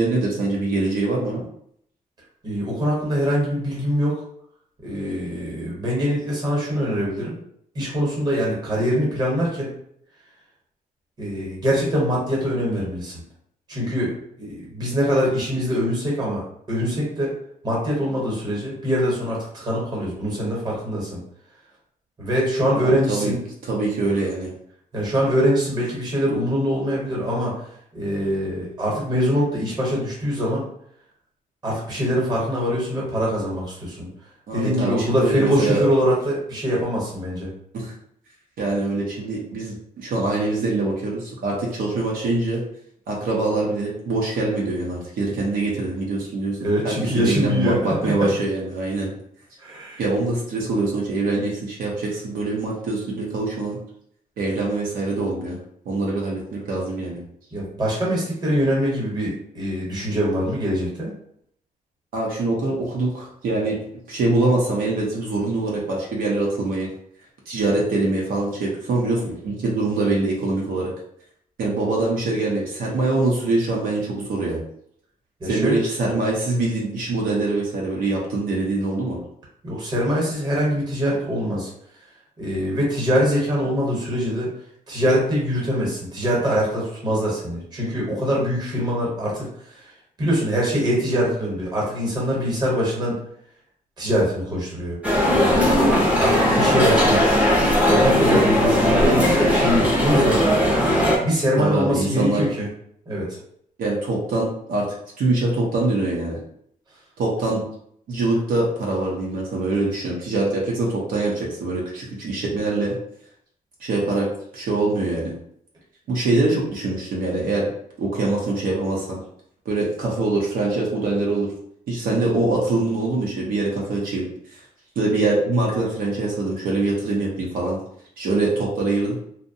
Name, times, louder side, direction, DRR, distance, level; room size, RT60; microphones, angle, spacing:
voice 1, 0.0-1.4 22.7-23.3 23.7-24.5 34.5-35.8 37.7-37.9 38.6-42.6 43.1-49.1 50.0-53.8 54.4-55.6 55.9-57.2 62.1-63.8 64.1-66.9 67.5-70.9 71.6-74.6 75.4-79.2 101.6-102.5 103.8-104.8 105.2-106.4 107.2-107.6 108.1-112.9 113.8-114.3 114.5-115.3 116.1-117.6 118.0-119.2 119.7-121.5 121.9-124.6 125.0-127.8 128.2-129.2, right 2 dB, 75° right, -3 dB, 0.7 m, -24 dB
voice 2, 2.4-4.2 4.8-7.4 7.7-9.7 11.2-13.2 13.7-14.1 14.4-17.3 17.6-21.2 22.2-23.4 24.9-27.6 27.9-30.7 31.6-34.1 34.5-37.5 46.6-48.3 49.6-50.0 57.5-61.1 75.4-75.8 79.6-81.7 82.4-84.5 84.9-89.8 90.2-93.2 94.0-95.0 95.4-97.2 97.9-100.4 101.2-102.7 103.1-103.4, equal, 30° right, -4 dB, 0.9 m, -23 dB
sound 1, 95.0-101.2, equal, 10° right, 0.5 m, -18 dB
2.6 x 2.1 x 2.6 m, 0.68 s
wide cardioid pair, 170°, 15 cm